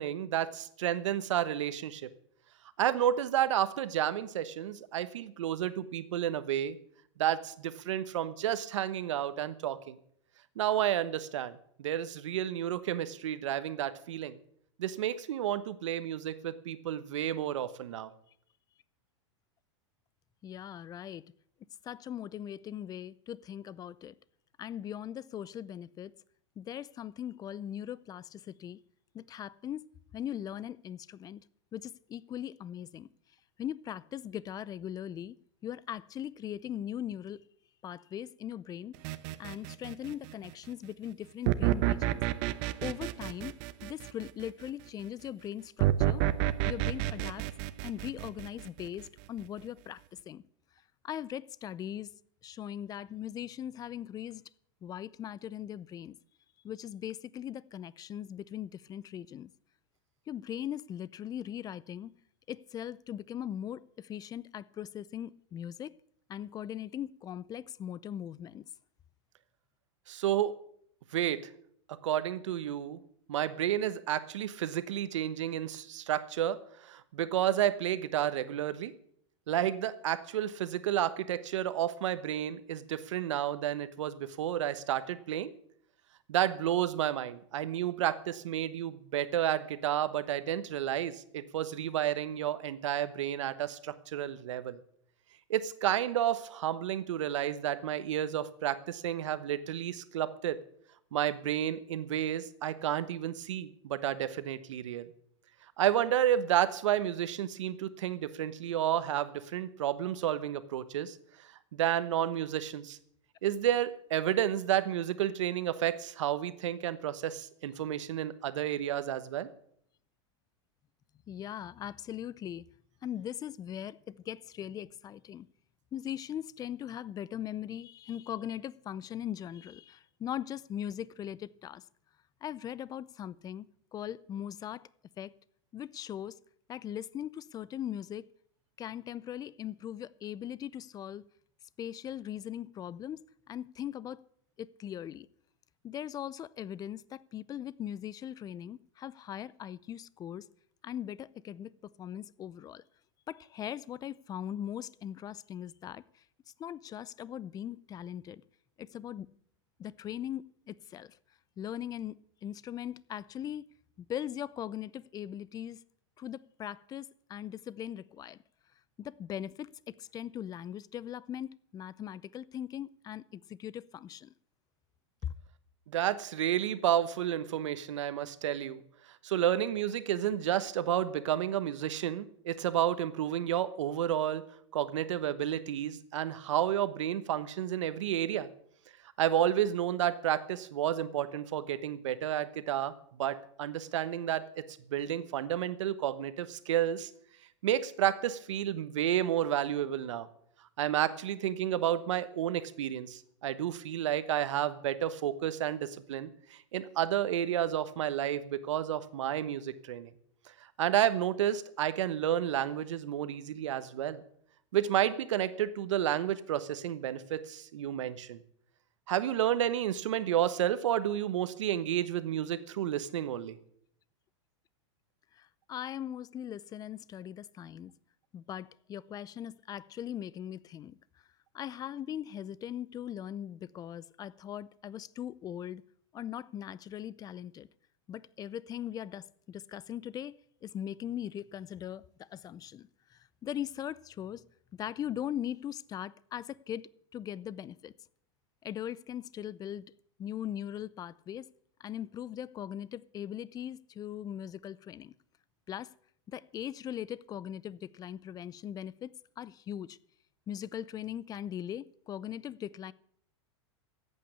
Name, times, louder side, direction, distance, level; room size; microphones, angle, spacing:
voice 1, 0.0-2.1 2.8-6.8 7.2-10.0 10.6-14.4 14.8-18.1 70.1-70.5 71.1-71.4 72.0-73.0 73.3-78.9 79.5-85.5 86.3-94.8 95.5-100.6 101.1-105.1 105.8-111.2 111.7-113.0 113.4-119.5 175.9-178.8 179.2-184.4 184.7-188.5 189.2-197.1 197.6-200.3 200.8-210.1 210.8-214.2 214.7-218.4 219.1-223.6, right 11 dB, 80° right, 1.2 m, -31 dB
voice 2, 20.4-21.2 21.8-24.1 24.6-26.1 26.6-28.8 29.1-29.9 30.1-31.4 31.7-33.1 33.6-35.4 35.6-37.4 37.8-39.0 39.4-42.2 42.8-43.5 43.8-46.3 46.7-47.5 47.8-50.4 51.0-52.1 52.4-54.4 54.8-56.2 56.6-59.5 60.3-62.2 62.5-65.9 66.3-68.7 121.3-122.7 123.0-125.5 125.9-131.8 132.4-134.9 135.2-135.3 135.7-136.3 136.7-138.3 138.8-141.3 141.8-143.2 143.5-144.2 144.6-145.3 145.8-150.5 150.8-152.8 153.3-156.2 156.6-158.4 158.8-159.3 159.8-161.2 161.6-162.2 162.4-163.7 164.0-165.8 166.2-168.4 169.0-174.3 175.2-175.3 225.3-227.9 228.3-231.0 231.5-235.8 236.1-237.7 238.1-240.3 240.6-244.4 244.7-247.9 248.6-249.9 250.2-251.5 251.8-255.1 255.7-255.9 256.3-260.0 260.5-262.9, left 10 dB, 25° left, 0.5 m, -40 dB
sound 1, 39.0-40.2 41.5-44.5 45.8-49.0, right 13 dB, 50° right, 0.9 m, -30 dB
14.0 x 8.7 x 8.4 m
hypercardioid pair, 120°, 16 cm